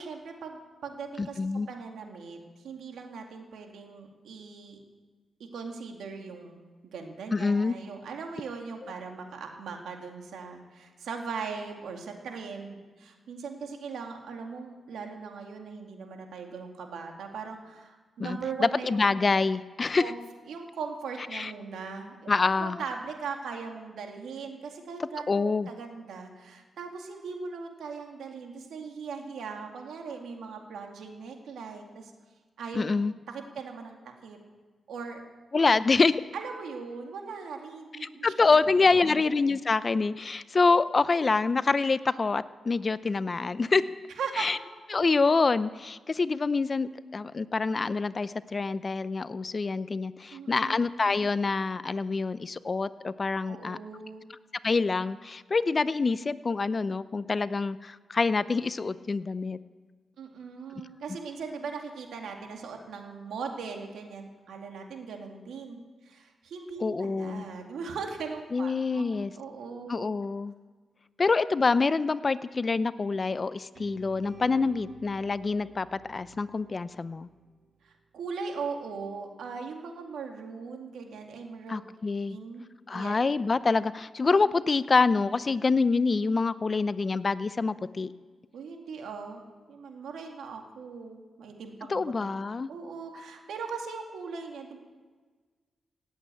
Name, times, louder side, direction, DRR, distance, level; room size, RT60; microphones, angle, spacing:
voice 1, 0.0-1.4 1.7-4.8 5.4-19.2 20.0-20.2 20.5-22.3 22.6-32.1 32.6-32.9 33.3-34.4 34.9-35.2 36.3-38.3 38.6-39.3 44.2-44.6 50.3-50.8 53.5-54.3 60.2-70.1 77.8-81.9 82.3-82.7 82.9-83.1 88.5-89.4 89.7-92.4 92.7-94.8, right 5 dB, 85° right, 3 dB, 2.2 m, -39 dB
voice 2, 1.2-1.7 7.3-7.7 18.2-20.0 21.3-21.5 22.3-22.8 25.3-25.7 32.7-33.1 35.5-36.2 38.0-43.8 44.4-44.6 44.9-53.8 54.6-59.6 66.8-67.4 68.5-69.3 69.9-70.5 71.2-77.3 81.7-82.4 82.9-88.1 91.9-92.7, left 4 dB, 40° left, 15 dB, 0.6 m, -26 dB
sound 1, 73.7-77.8, right 4 dB, 65° right, 2.1 m, -52 dB
17.5 x 8.6 x 8.9 m, 1.4 s
cardioid pair, 75°, 0 cm